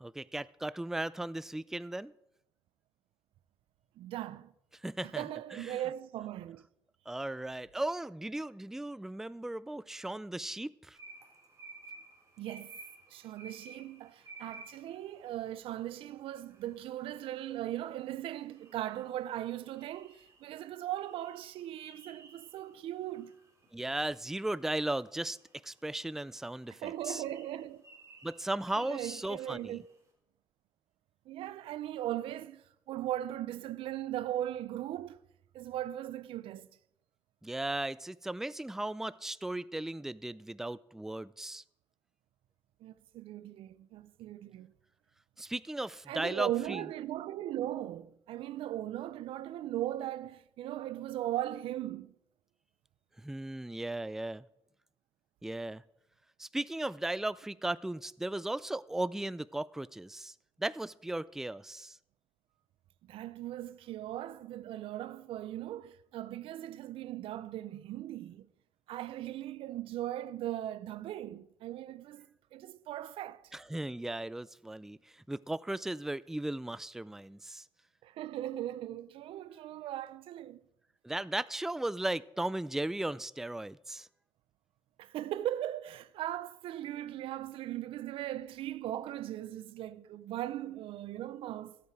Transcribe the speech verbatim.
Okay, cat cartoon marathon this weekend then. Done. Yes, for mind. All right. Oh, did you did you remember about Shaun the Sheep? Yes, Shaun the Sheep. Actually, uh, Shaun the Sheep was the cutest little, uh, you know, innocent cartoon. What I used to think, because it was all about sheep and it was so cute. Yeah, zero dialogue, just expression and sound effects. But somehow Right, so he made funny. it. Yeah, and he always would want to discipline the whole group. Is what was the cutest. Yeah, it's it's amazing how much storytelling they did without words. Absolutely, absolutely. Speaking of And the dialogue owner free, did not even know. I mean, the owner did not even know that, you know, it was all him. hmm, yeah, yeah, yeah. Speaking of dialogue free cartoons, there was also Augie and the Cockroaches. That was pure chaos. That was chaos with a lot of, uh, you know, uh, because it has been dubbed in Hindi. I really enjoyed the dubbing. I mean, it was, it is perfect. Yeah, it was funny. The cockroaches were evil masterminds. True, true, actually. That that show was like Tom and Jerry on steroids. Absolutely, absolutely. Because there were three cockroaches, just like one, uh, you know, mouse.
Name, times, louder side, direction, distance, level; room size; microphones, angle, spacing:
voice 1, 0.0-2.1 4.8-5.2 5.5-5.8 7.1-11.0 23.7-25.4 25.6-27.2 28.2-29.8 37.4-41.6 45.4-46.8 53.2-54.4 55.4-55.8 56.4-62.0 73.5-77.6 81.0-84.1, right 1 dB, 5° right, 0.3 m, -36 dB
voice 2, 4.0-4.5 5.0-6.6 12.4-12.7 13.1-23.3 26.7-27.8 28.7-29.8 31.3-35.2 35.5-36.7 42.8-44.7 46.1-52.1 63.0-68.5 68.9-72.3 72.5-73.5 78.0-80.6 85.0-91.8, right 13 dB, 90° right, 0.5 m, -38 dB
sound 1, 10.9-30.0, right 3 dB, 35° right, 3.6 m, -56 dB
14.5 x 8.5 x 4.7 m
cardioid pair, 85°, 9 cm